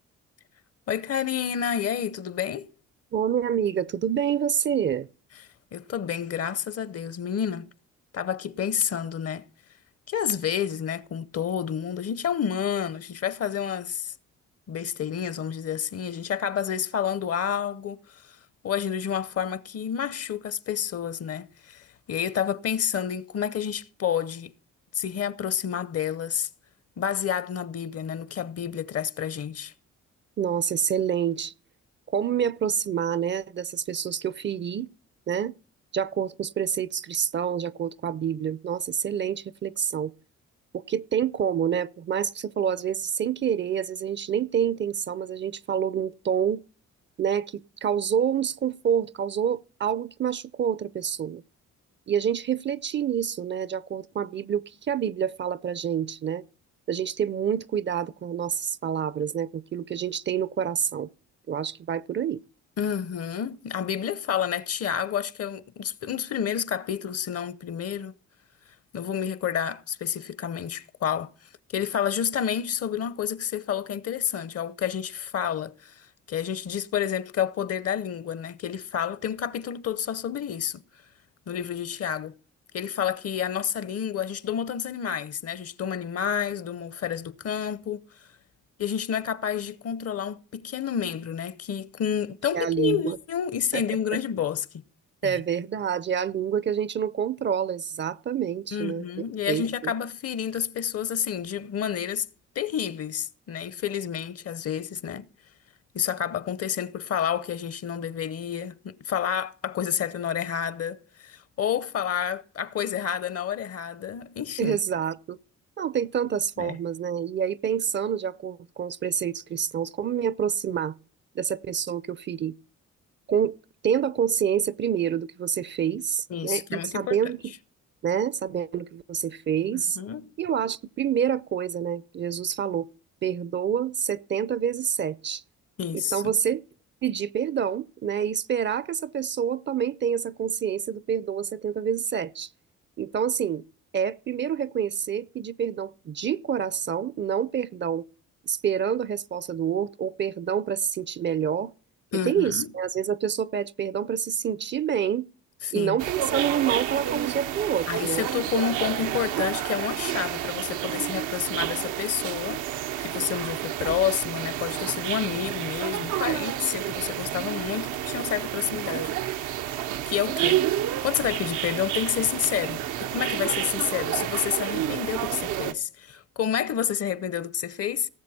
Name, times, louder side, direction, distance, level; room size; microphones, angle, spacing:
voice 1, 0.9-2.7 5.7-7.7 8.1-9.4 10.1-14.1 14.7-18.4 18.6-24.5 24.9-26.5 27.0-29.7 62.8-68.1 68.9-71.3 71.7-80.8 81.5-82.3 82.7-88.0 88.8-94.8 95.2-95.4 98.7-102.3 102.6-105.3 105.9-114.8 116.6-116.8 126.3-127.2 130.0-130.3 135.8-136.3 152.1-152.7 155.6-156.0 157.9-162.6 163.0-169.4 170.1-170.7 171.0-178.1, left 8 dB, 55° left, 0.7 m, -29 dB
voice 2, 3.1-5.1 30.4-31.5 32.1-34.9 35.3-35.5 35.9-40.1 40.7-46.6 47.2-51.4 52.1-56.4 56.9-61.1 61.5-62.4 92.5-93.2 93.7-93.8 95.2-99.0 99.5-99.9 114.6-115.4 115.8-121.0 121.4-122.6 123.3-123.6 123.8-127.5 128.0-130.0 130.4-132.9 133.2-135.4 135.9-136.6 137.0-142.5 143.0-143.6 143.9-148.0 148.5-151.7 152.3-155.3 155.7-158.2, right 8 dB, 40° right, 0.5 m, -27 dB
sound 1, 156.0-175.7, right 12 dB, 85° right, 0.6 m, -30 dB
17.5 x 7.3 x 4.1 m
cardioid pair, 90°, 30 cm